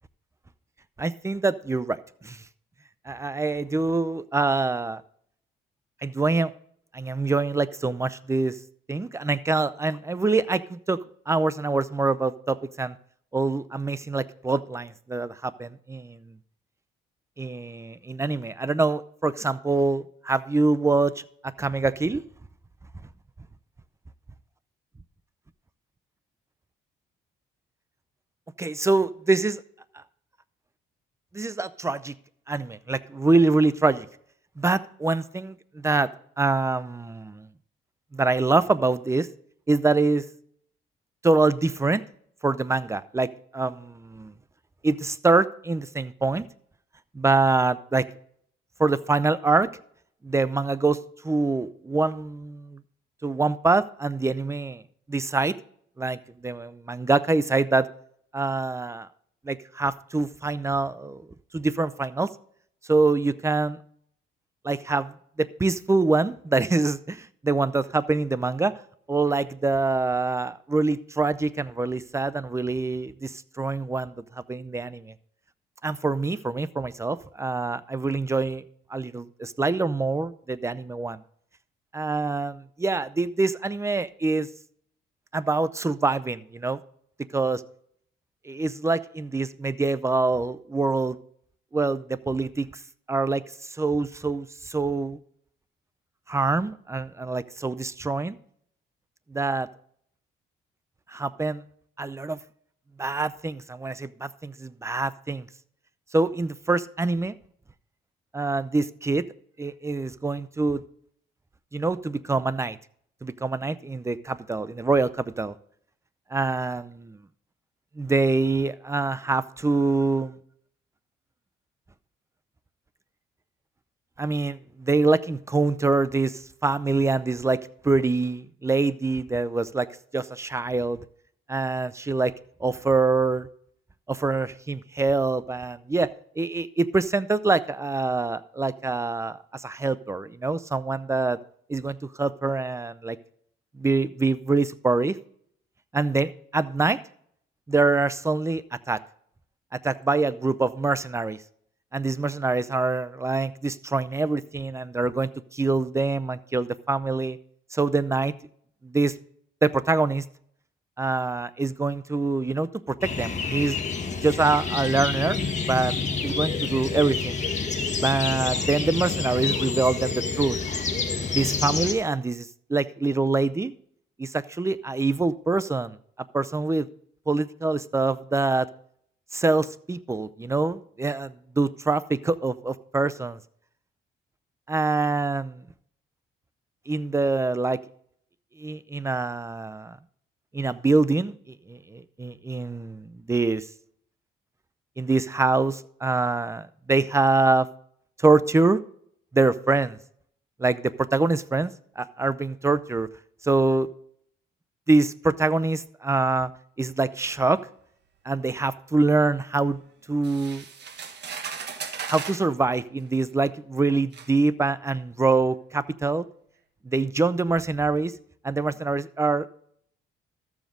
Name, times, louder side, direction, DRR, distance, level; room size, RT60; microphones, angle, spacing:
voice 1, 1.0-2.0 2.2-2.4 3.1-5.0 6.0-6.5 6.9-8.6 8.9-11.0 11.3-13.0 13.3-16.2 17.4-21.2 21.6-22.2 28.6-29.6 29.9-30.0 31.3-32.1 32.5-34.1 34.6-36.1 36.4-37.5 38.1-39.3 39.7-40.2 41.2-42.0 42.4-43.3 43.5-44.3 44.8-46.4 47.1-48.1 48.8-49.7 50.2-52.8 53.2-54.8 55.1-55.5 56.0-57.9 58.3-59.1 59.5-61.2 61.5-62.3 62.9-63.8 64.6-68.7 69.1-74.1 74.5-75.1 75.8-78.6 78.9-81.2 81.9-84.5 85.3-86.8 87.3-87.6 88.4-91.2 91.7-92.7 93.1-95.2 96.3-98.4 99.3-99.7 101.1-101.6 102.0-102.4 103.0-105.5 106.1-107.3 108.3-109.2 109.6-110.8 111.7-112.8 113.2-115.5 116.3-117.2 118.0-120.4 124.2-129.9 130.1-131.0 131.5-132.3 132.6-133.5 134.1-136.1 136.4-141.4 141.7-143.2 143.8-145.2 145.9-147.0 147.7-149.0 149.8-151.4 151.9-157.4 157.7-158.3 158.8-159.1 159.6-160.2 161.0-163.8 164.1-165.4 165.7-165.9 166.2-167.4 168.0-170.6 171.3-173.7 174.2-176.0 176.3-176.9 177.3-178.7 179.3-183.4 184.7-185.6 186.9-187.8 188.6-190.0 190.5-193.7 195.0-197.7 198.2-198.8 199.3-200.0 200.6-201.7 202.0-203.1 203.4-203.9 204.9-206.5 206.8-207.6 208.2-209.8 210.1-210.6 212.1-216.3 216.8-218.1 218.4-219.5, right 3 dB, 15° right, 16 dB, 0.5 m, -25 dB
sound 1, 163.0-171.9, left 4 dB, 35° left, 1.6 m, -28 dB
sound 2, 210.2-212.5 213.4-213.5 214.1-214.3, right 6 dB, 60° right, 1.3 m, -36 dB
13.5 x 7.3 x 3.8 m, 0.65 s
cardioid pair, 90°, 20 cm